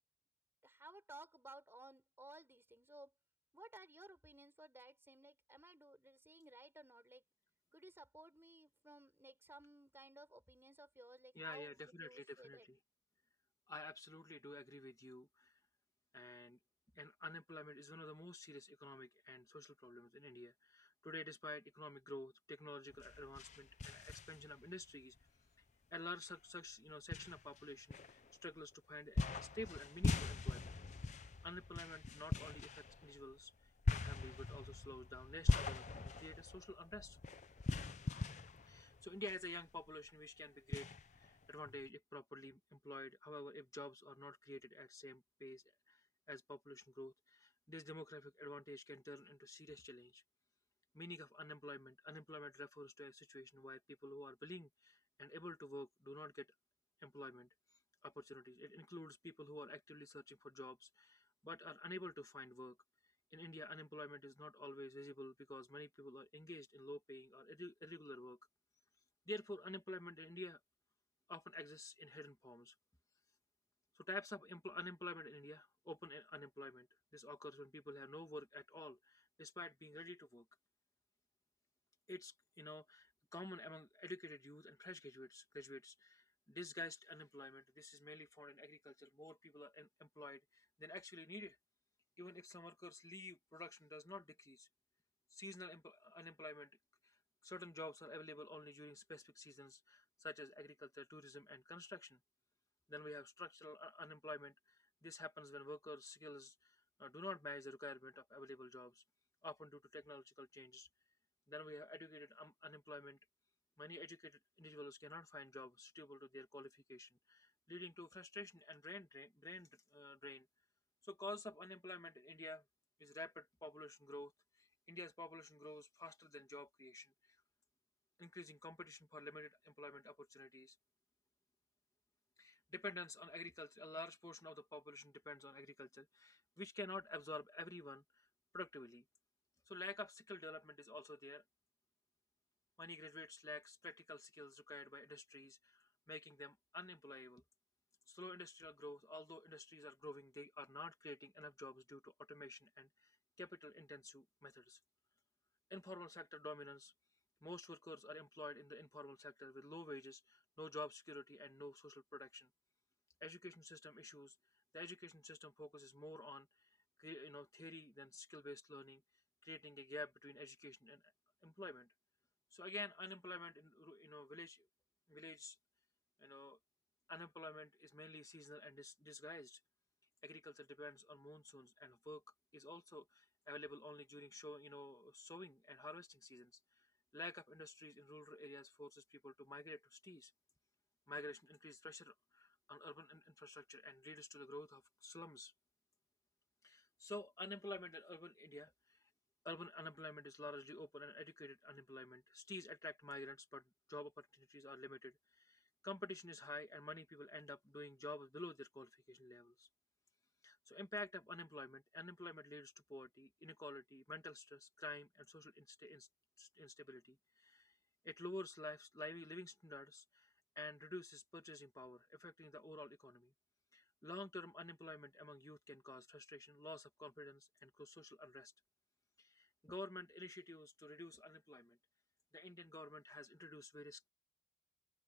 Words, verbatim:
have a talk about on all these things. So what are your opinions for that same? Like, am I do saying right or not? Like, could you support me from like some kind of opinions of yours, like Yeah, how yeah, should you definitely, say that? definitely. I absolutely do agree with you. And and unemployment is one of the most serious economic and social problems in India. Today, despite economic growth, technological advancement, and expansion of industries, a large such, such you know section of population struggles to find a stable and meaningful employment. Unemployment not only affects individuals and families but also slows down national development and creates social unrest. So India has a young population which can be great advantage if properly employed. However, if jobs are not created at same pace as population growth, this demographic advantage can turn into serious challenge. Meaning of unemployment. Unemployment refers to a situation where people who are willing and able to work do not get employment opportunities. It includes people who are actively searching for jobs but are unable to find work. In India, unemployment is not always visible because many people are engaged in low paying or irre- irregular work. Therefore, unemployment in India often exists in hidden forms. So, types of empl- unemployment in India: open un- unemployment. This occurs when people have no work at all despite being ready to work. It's you know common among educated youth and fresh graduates. Graduates disguised unemployment. This is mainly found in agriculture. More people are em- employed than actually needed. Even if some workers leave, production does not decrease. Seasonal empl- unemployment. Certain jobs are available only during specific seasons, such as agriculture, tourism, and construction. Then we have structural u- unemployment. This happens when workers' skills uh, do not match the requirement of available jobs, often due to technological changes. Then we have educated um, unemployment. Many educated individuals cannot find jobs suitable to their qualification, leading to frustration and brain drain. Brain, uh, drain. So, cause of unemployment in India is rapid population growth. India's population grows faster than job creation, increasing competition for limited employment opportunities. Dependence on agriculture. A large portion of the population depends on agriculture, which cannot absorb everyone productively. So, lack of skill development is also there. Many graduates lack practical skills required by industries, making them unemployable. Slow industrial growth. Although industries are growing, they are not creating enough jobs due to automation and capital intensive methods. Informal sector dominance. Most workers are employed in the informal sector with low wages, no job security, and no social protection. Education system issues. The education system focuses more on cre- you know theory than skill-based learning, creating a gap between education and employment. So again, unemployment in ru- you know village village you know unemployment is mainly seasonal and dis- disguised. Agriculture depends on monsoons, and work is also available only during show you know sowing and harvesting seasons. Lack of industries in rural areas forces people to migrate to cities. Migration increases pressure on urban in- infrastructure and leads to the growth of slums. So, unemployment in urban India. Urban unemployment is largely open and educated unemployment. Cities attract migrants, but job opportunities are limited. Competition is high, and many people end up doing jobs below their qualification levels. So, impact of unemployment. Unemployment leads to poverty, inequality, mental stress, crime, and social insta- inst- instability. It lowers life, living standards and reduces purchasing power, affecting the overall economy. Long term unemployment among youth can cause frustration, loss of confidence, and cause social unrest. Government initiatives to reduce unemployment. The Indian government has introduced various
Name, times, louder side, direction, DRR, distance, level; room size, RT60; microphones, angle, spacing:
voice 1, 0.6-3.1 3.5-7.2 7.7-12.7, right 1 dB, 10° right, 4.2 m, -59 dB
voice 2, 11.3-12.8 13.7-15.5 16.1-16.6 17.0-25.2 25.9-30.7 31.4-33.5 33.9-37.2 38.7-50.2 50.9-56.5 57.0-57.5 58.0-62.8 63.3-68.4 69.3-70.6 71.3-72.7 73.9-76.9 77.1-80.4 82.1-91.6 92.2-94.7 95.3-96.7 97.0-97.2 97.4-102.2 102.9-109.0 109.4-110.9 111.5-113.2 113.8-120.5 121.0-122.6 123.0-124.3 124.6-127.4 128.2-130.8 132.4-138.3 138.5-139.0 139.7-141.4 142.8-147.4 148.1-154.8 155.7-156.9 157.4-162.5 163.2-164.4 164.7-166.7 167.0-169.0 169.4-171.0 171.4-171.9 172.5-174.7 175.1-175.6 176.2-176.6 177.1-179.6 180.2-182.2 182.5-186.5 186.8-186.9 187.1-190.3 191.1-195.5 196.6-199.0 199.4-203.6 203.9-209.7 210.4-216.1 216.4-217.7 218.0-223.3 223.7-228.5 229.2-231.8 232.3-234.1, left 2 dB, 15° left, 2.4 m, -51 dB
sound 1, 22.9-24.7 25.2-25.3 26.2-26.3 27.1-28.6 29.1-39.5 39.9-40.0 40.7-41.8, left 3 dB, 35° left, 0.5 m, -41 dB
open air
head